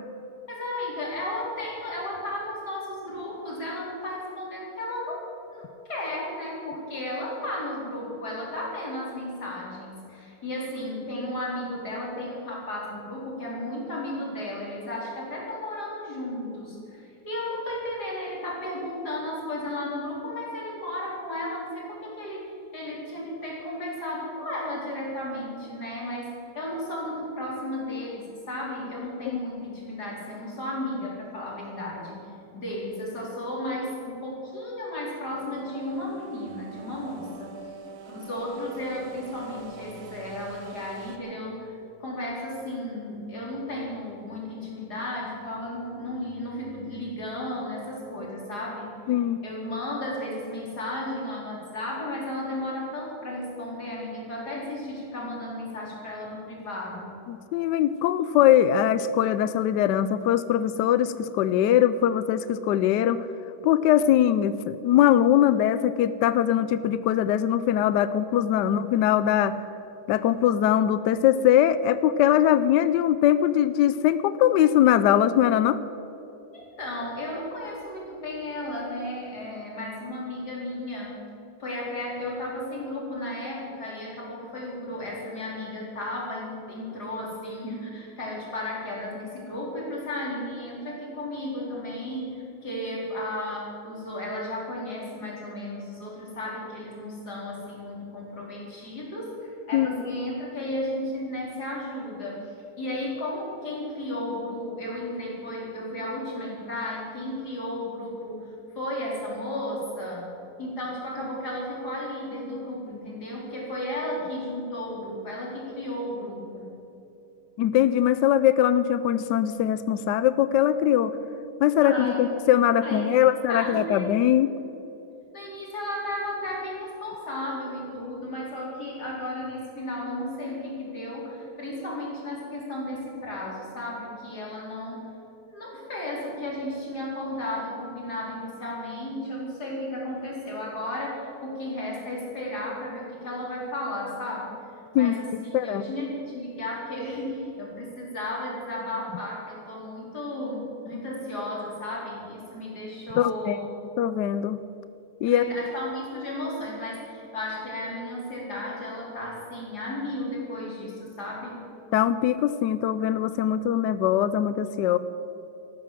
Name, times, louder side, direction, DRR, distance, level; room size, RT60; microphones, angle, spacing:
voice 1, 0.5-32.2 32.5-37.5 38.0-48.9 49.4-57.1 76.5-81.3 81.6-102.5 102.8-110.3 110.6-116.7 121.8-122.3 122.8-124.2 125.3-135.1 135.4-144.6 144.9-145.3 145.6-153.7 155.3-161.6, left 1 dB, 45° left, -4 dB, 4.7 m, -34 dB
sound 1, 35.3-41.2, right 5 dB, 70° right, 2.0 m, -45 dB
voice 2, 49.1-49.4 57.3-63.3 63.6-69.6 70.1-75.8 99.7-99.9 117.6-121.1 121.6-124.5 144.9-145.1 145.5-145.9 153.1-153.6 154.0-154.6 155.2-155.4 161.9-165.0, left 11 dB, 75° left, 14 dB, 1.0 m, -21 dB
14.0 x 12.0 x 7.5 m, 3.0 s
omnidirectional pair, 2.3 m